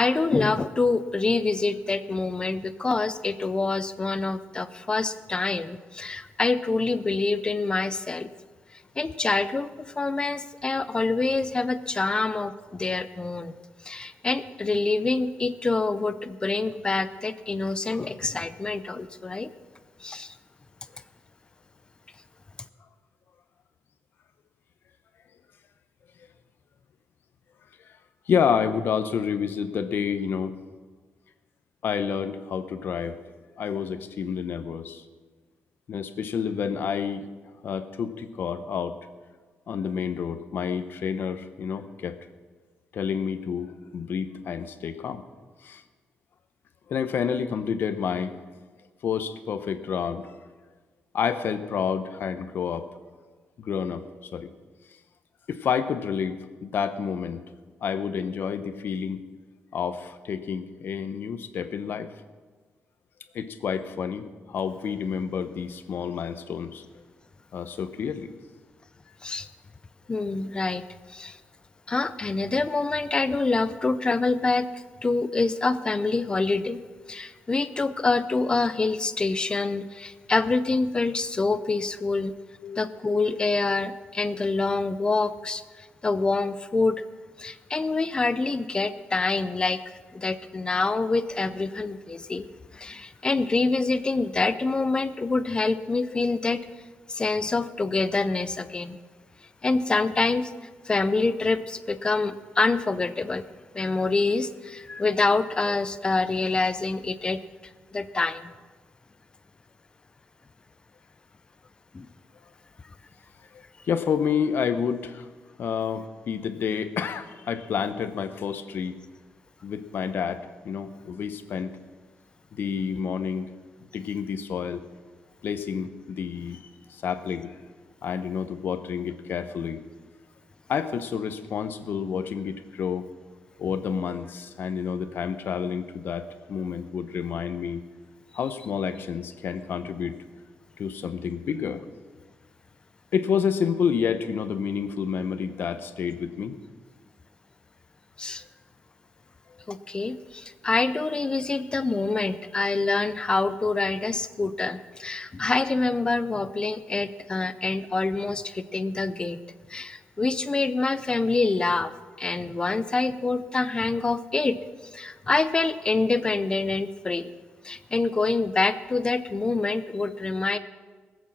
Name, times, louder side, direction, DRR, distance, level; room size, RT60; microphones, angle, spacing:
voice 1, 0.0-8.3 8.7-13.6 13.8-19.5 20.0-20.3 69.2-69.5 70.1-71.4 71.9-76.8 77.1-82.4 82.8-87.0 87.4-92.5 92.7-96.6 97.1-99.0 99.6-100.5 100.8-103.4 103.7-107.4 107.9-108.5 111.9-112.1 148.2-148.4 149.7-159.4 159.7-164.6 164.9-167.3 167.6-170.6, left 3 dB, 20° left, 13 dB, 0.5 m, -26 dB
voice 2, 28.3-30.6 31.8-33.2 33.6-35.0 35.9-37.3 37.6-38.9 39.7-42.2 42.9-45.3 45.6-45.8 46.9-48.4 49.0-50.3 51.1-52.9 53.6-54.0 54.3-54.5 55.5-57.4 57.8-59.2 59.7-62.1 63.3-66.8 67.5-68.3 82.6-82.8 113.5-115.3 115.6-119.0 119.6-121.8 122.5-123.5 123.9-124.8 125.4-127.5 128.0-129.8 130.7-133.1 133.6-137.8 138.3-140.2 140.8-141.8 143.1-146.6, left 7 dB, 60° left, 11 dB, 0.9 m, -29 dB
19.5 x 8.3 x 6.2 m, 1.4 s
wide cardioid pair, 150°, 4 cm